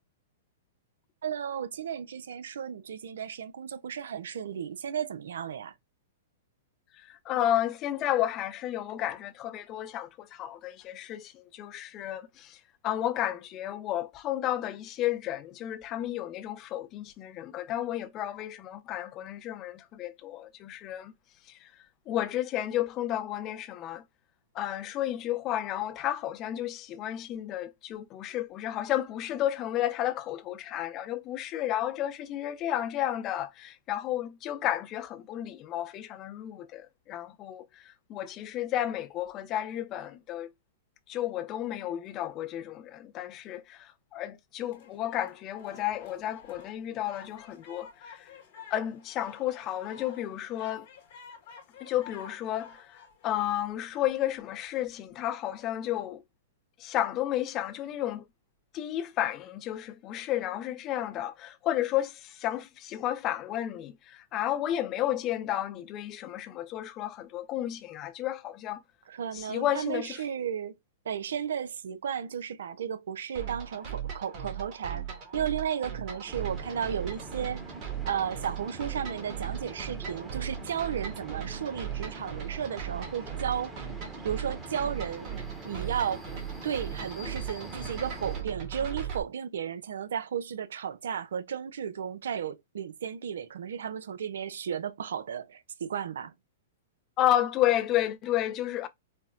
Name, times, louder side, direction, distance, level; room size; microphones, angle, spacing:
voice 1, 1.2-5.7 69.1-70.7 71.1-75.0 75.3-77.6 78.0-83.7 84.2-85.3 85.6-86.3 86.6-96.3, right 8 dB, 75° right, 0.4 m, -34 dB
voice 2, 7.0-12.6 12.8-21.1 21.5-21.7 22.1-24.0 24.5-40.5 41.1-48.3 48.7-50.9 51.8-56.2 56.8-58.2 58.7-68.8 69.3-70.2 97.2-98.9, left 12 dB, 35° left, 0.4 m, -32 dB
sound 1, 44.7-54.1, left 6 dB, 60° left, 1.2 m, -51 dB
sound 2, 73.3-89.2, right 9 dB, 45° right, 1.3 m, -38 dB
sound 3, 76.3-88.4, right 2 dB, 5° right, 0.9 m, -44 dB
4.2 x 2.0 x 2.4 m
hypercardioid pair, 125°, 0 cm